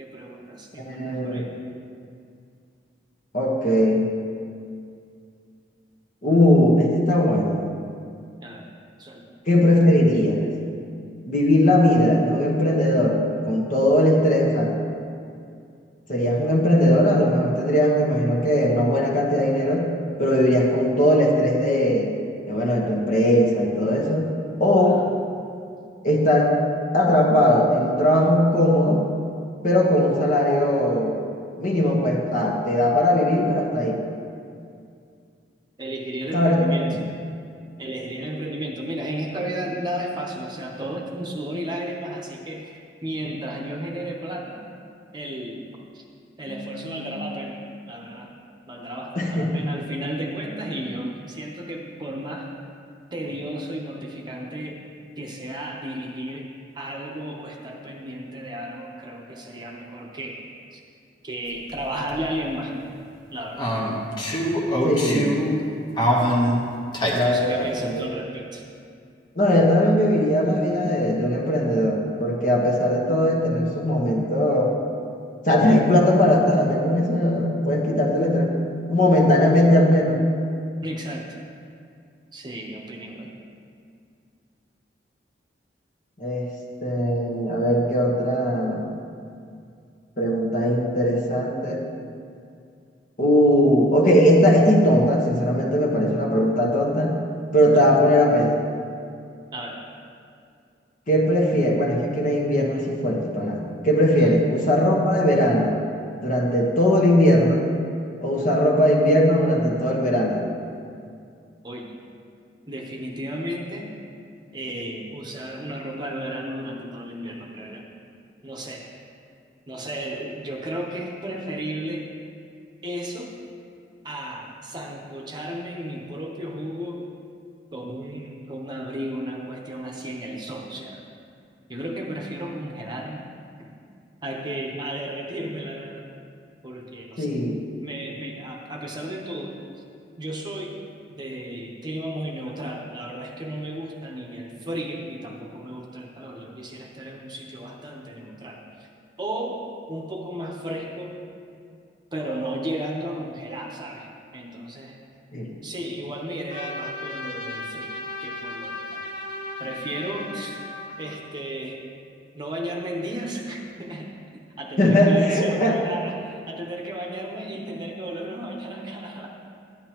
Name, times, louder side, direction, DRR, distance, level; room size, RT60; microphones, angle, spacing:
voice 1, 0.0-1.5 8.4-8.7 9.0-9.2 24.8-25.1 35.8-37.0 37.8-44.7 45.1-45.7 45.9-46.0 46.4-47.6 47.9-48.3 48.7-52.5 53.1-54.8 55.2-56.5 56.7-60.4 60.7-60.8 61.2-62.8 63.3-63.7 67.2-68.6 80.8-81.2 82.3-83.3 97.7-98.0 99.5-99.8 104.1-104.4 111.6-111.9 112.7-113.9 114.5-117.9 118.4-118.9 119.7-122.1 122.8-123.3 124.0-127.1 127.7-131.0 131.7-133.2 133.6-133.7 134.2-136.1 136.6-137.3 137.8-139.6 140.2-140.8 141.1-148.9 149.2-151.2 152.1-155.0 155.6-159.1 159.6-160.6 161.0-161.8 162.3-164.1 164.6-169.3, right 1 dB, 25° right, 0 dB, 0.9 m, -33 dB
voice 2, 0.8-1.5 3.3-4.1 6.2-7.6 9.5-10.4 11.2-14.8 16.1-19.9 20.2-22.1 22.5-24.3 24.6-25.0 26.0-26.5 26.9-29.0 29.6-31.2 31.6-34.0 36.3-36.6 46.5-47.2 49.2-49.5 64.8-65.4 67.1-68.0 69.4-74.7 75.4-78.5 78.9-80.2 86.2-86.5 86.8-88.8 90.2-91.8 93.2-97.1 97.5-98.5 101.1-105.7 106.2-107.6 108.2-110.4 137.2-137.6 155.3-155.5 164.8-165.8, left 1 dB, 45° left, -1 dB, 1.2 m, -19 dB
sound 1, 61.7-61.8 62.1-62.2 63.6-65.6 66.0-67.3, equal, 25° left, 1.1 m, -23 dB
Trumpet, 156.5-161.2, left 1 dB, 65° left, 1.5 m, -35 dB
12.0 x 9.9 x 3.0 m, 2.3 s
head